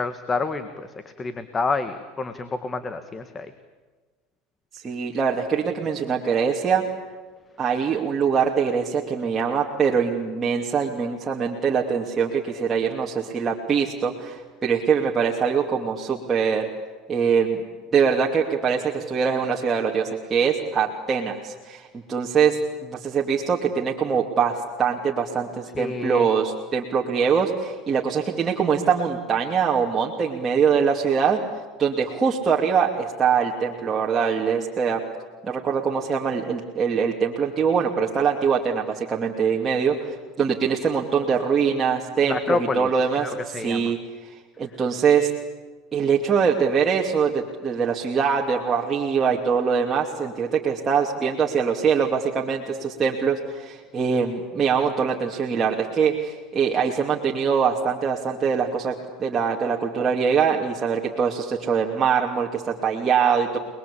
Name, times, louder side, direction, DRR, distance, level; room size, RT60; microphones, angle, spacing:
voice 1, 0.0-3.5 25.7-26.3 42.2-43.9, left 3 dB, 25° left, 10 dB, 1.7 m, -28 dB
voice 2, 4.8-6.8 7.6-16.7 17.1-17.6 17.9-31.4 31.8-35.0 35.4-44.0 44.2-45.3 45.9-58.9 59.2-63.6, right 6 dB, 25° right, -2 dB, 2.7 m, -23 dB
28.5 x 21.0 x 8.6 m, 1.3 s
supercardioid pair, 105°, 0 cm